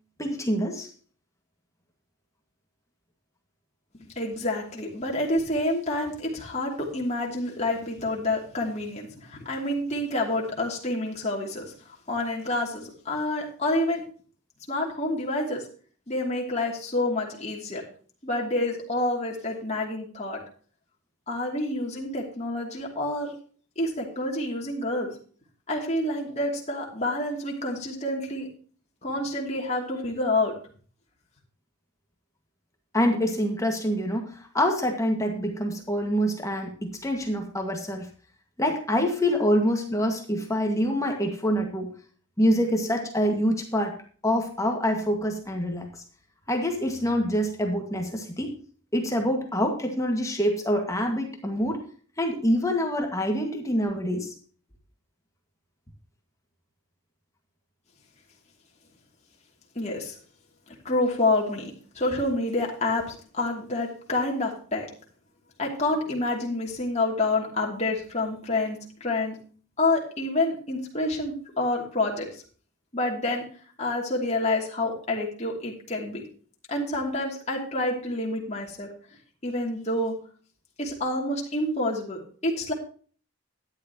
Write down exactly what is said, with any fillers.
pinching us. Exactly. But at the same time, it's hard to imagine life without the convenience. I mean, think about uh, streaming services, online classes, or, or even smart home devices. They make life so much easier. But there is always that nagging thought, are we using technology or is technology using us? I feel like that's the balance we consistently, constantly have to figure out. And it's interesting, you know, how certain tech becomes almost an extension of ourselves. Like, I feel almost lost if I leave my headphone at home. Music is such a huge part of how I focus and relax. I guess it's not just about necessity, it's about how technology shapes our habit, our mood, and even our identity nowadays. Yes, true for me. Social media apps are that kind of tech. I can't imagine missing out on updates from friends, trends, or even inspiration or projects. But then I also realize how addictive it can be. And sometimes I try to limit myself, even though it's almost impossible. It's like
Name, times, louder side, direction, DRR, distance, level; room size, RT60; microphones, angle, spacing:
voice 1, 0.2-0.9 32.9-38.1 38.6-41.9 42.4-43.9 44.2-45.9 46.5-48.6 48.9-51.8 52.2-54.3, equal, 15° left, 3 dB, 1.8 m, -26 dB
voice 2, 4.2-11.6 12.1-14.0 14.7-15.6 16.1-17.8 18.2-20.4 21.3-23.3 23.8-25.1 25.7-28.5 29.0-30.5 59.7-60.1 60.8-64.9 65.6-69.4 69.8-72.3 72.9-73.4 73.8-76.2 76.7-78.9 79.4-80.1 80.8-82.7, left 2 dB, 30° left, -1 dB, 2.8 m, -28 dB
13.0 x 10.5 x 3.0 m, 0.42 s
head